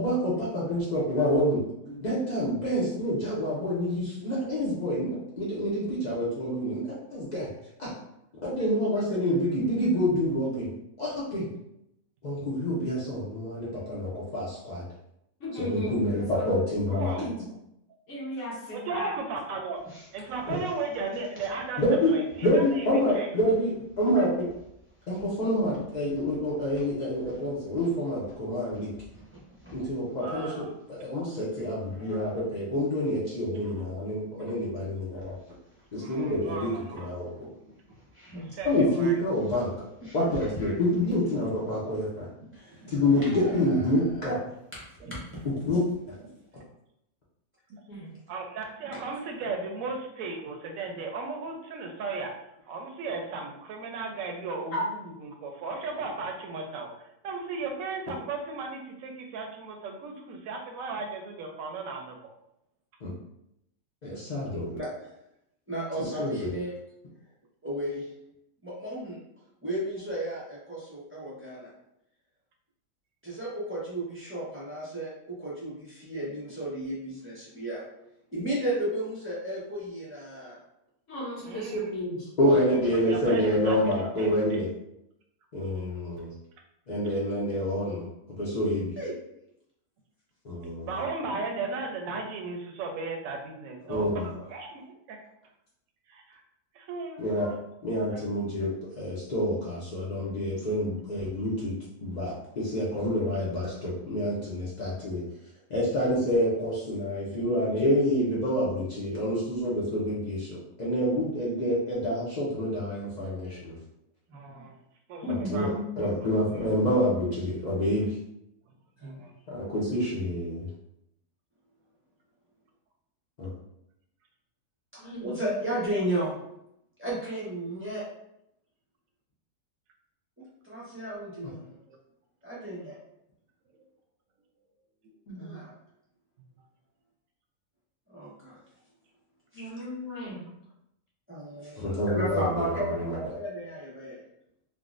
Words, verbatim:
Ọba kan pápá bí n stop náà wọ́n ní. That time, Benz, no, Jaguar boy, he used not Benz boy, me the picture about tomorrow morning. That guy, ah, what they know what's the name Biggie? Biggie go do robbing. What happened? Uncle you be a son, no one papa no go fast squad. So we go very far out in the market. Area say, papa no. And papa no way the other settlement. No, no, no. I'm a former, I don't former command league. Into a potential, I'm setting up here. I'm doing a chill on anybody in the world. It's not a big crowd. If you go back, what does the good thing about Bacoya? To be getting good cup. That's considered the most stable, so then they almost to the soya. I'm seeing some criminal guy or for for Achimota. I'm saying your parents have gotten money to take you to Achimota. Go school, say after why I just do the phone on the Yes, Sandro. Now, also, away. We've been so a cost of our Ghana. Tis a book you will be shop and I say, Book you will be fear in so the business we are. Immediately, we say, Echo Yena. Oh, oh, and they say, normal, oh, and then they're on, so heavy. But on by and another nineteen is so bad business. Yeah, me and Timuji store, so I don't be a friend Bluetooth back. It's a problem why bus stop. Me and Tim starting. I started saying, cost now. If you are hey, the Baba Bridge, almost two so the big issue. And then good at the shop, no, that I information. Baba Bridge, or baby. Acquisition. What's that? You're doing your. I can't yet. What's that? I didn't yet. Oh God. Yeah, I'm fine.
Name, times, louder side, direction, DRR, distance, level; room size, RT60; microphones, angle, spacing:
voice 1, 0.0-1.6 2.0-7.5 7.8-7.9 8.4-10.7 11.0-11.5 12.2-14.8 15.6-17.1 20.5-20.6 21.8-22.1 22.4-24.5 25.1-28.9 29.7-30.6 30.9-35.3 35.9-37.3 38.6-39.7 40.1-42.3 42.9-44.4 45.7-45.8 63.0-63.1 64.0-64.7 66.2-66.5 82.4-84.7 85.5-86.3 86.9-88.9 90.4-91.0 93.9-94.3 97.2-97.5 97.8-98.7 99.0-101.7 102.0-105.2 105.7-113.8 115.5-115.7 116.0-118.1 119.5-120.7 123.4-123.5 141.8-143.2, equal, 80° left, -8 dB, 0.4 m, -27 dB
voice 2, 15.4-16.0 17.0-17.4 18.1-19.2 47.9-48.1 54.7-54.8 81.1-82.3 115.2-115.9 125.0-125.3 130.9-131.0 135.3-135.5 139.5-140.4, equal, 55° left, -7 dB, 1.4 m, -35 dB
voice 3, 16.9-17.3 18.7-19.8 20.1-21.8 22.1-23.3 30.2-30.7 33.6-33.7 34.4-34.5 36.0-37.1 37.4-37.5 37.9-38.0 38.3-39.2 42.4-42.5 42.8-43.3 45.0-45.2 45.5-45.8 47.7-47.8 48.3-52.3 52.7-54.8 55.2-62.3 81.4-81.8 83.1-83.8 84.2-84.6 90.8-94.8 95.1-95.2 96.1-96.4 96.7-97.3 98.1-98.3 114.3-114.7 115.1-115.7 119.0-119.3 131.9-132.0, right 4 dB, 70° right, 2 dB, 0.9 m, -36 dB
voice 4, 29.1-29.8 38.1-38.5 40.0-40.2 42.5-42.8 43.2-44.2 45.3-45.5 64.7-65.1 65.7-66.7 67.6-68.1 68.6-69.2 69.6-71.7 73.2-77.8 78.3-80.6 82.5-82.6 83.0-83.1 89.0-89.1 93.8-94.5 114.3-114.6 119.0-119.2 125.2-126.4 127.0-128.0 130.6-131.7 132.4-133.0 135.4-135.7 138.1-138.6 139.5-139.6 141.3-144.2, right 1 dB, 15° right, -8 dB, 0.4 m, -34 dB
3.5 x 2.1 x 2.4 m, 0.80 s
omnidirectional pair, 1.7 m